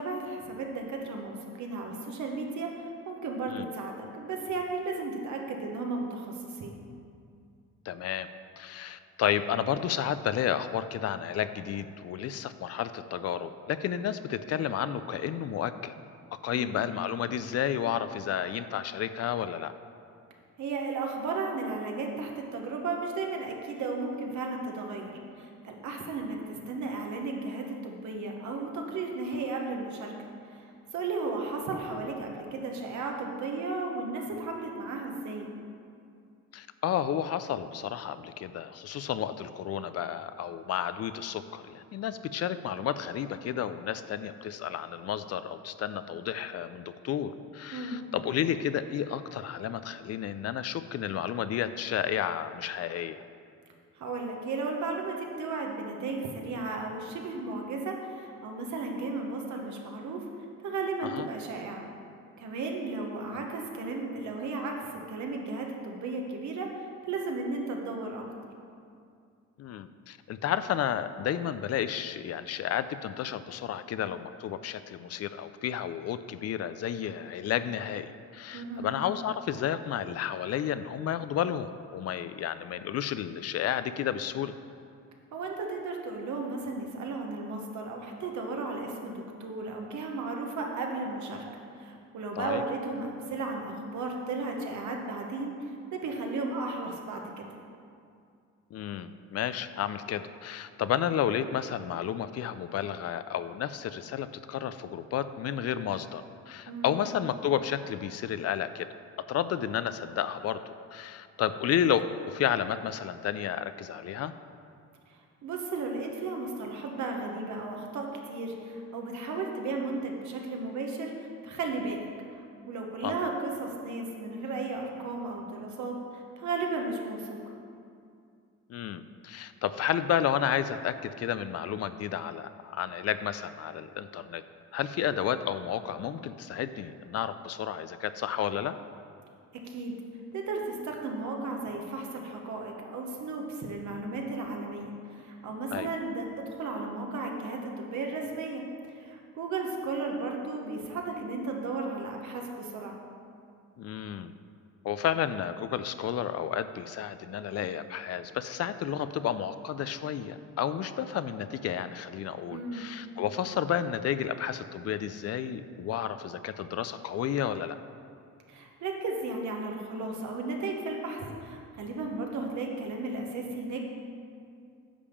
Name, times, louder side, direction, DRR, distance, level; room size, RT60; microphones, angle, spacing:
voice 1, 0.0-6.8 16.5-16.8 20.6-30.1 30.4-30.7 30.9-35.5 47.7-48.0 53.9-60.2 60.6-61.9 62.4-68.3 78.5-78.9 85.3-91.5 91.8-97.5 106.7-107.0 115.1-122.0 122.3-127.5 139.6-140.0 140.3-148.6 148.9-153.0 162.5-162.9 168.5-173.8, right 3 dB, 70° right, 2 dB, 1.3 m, -35 dB
voice 2, 7.9-8.3 8.6-15.9 16.4-19.7 36.5-53.2 61.0-61.3 63.3-63.4 69.6-84.5 92.3-92.6 98.7-108.9 109.3-110.6 110.9-114.3 123.0-123.2 128.7-134.4 134.7-138.7 145.7-145.9 153.8-154.3 154.8-167.8, left 10 dB, 55° left, 12 dB, 0.4 m, -31 dB
10.0 x 3.5 x 6.9 m, 2.3 s
cardioid pair, 90°, 30 cm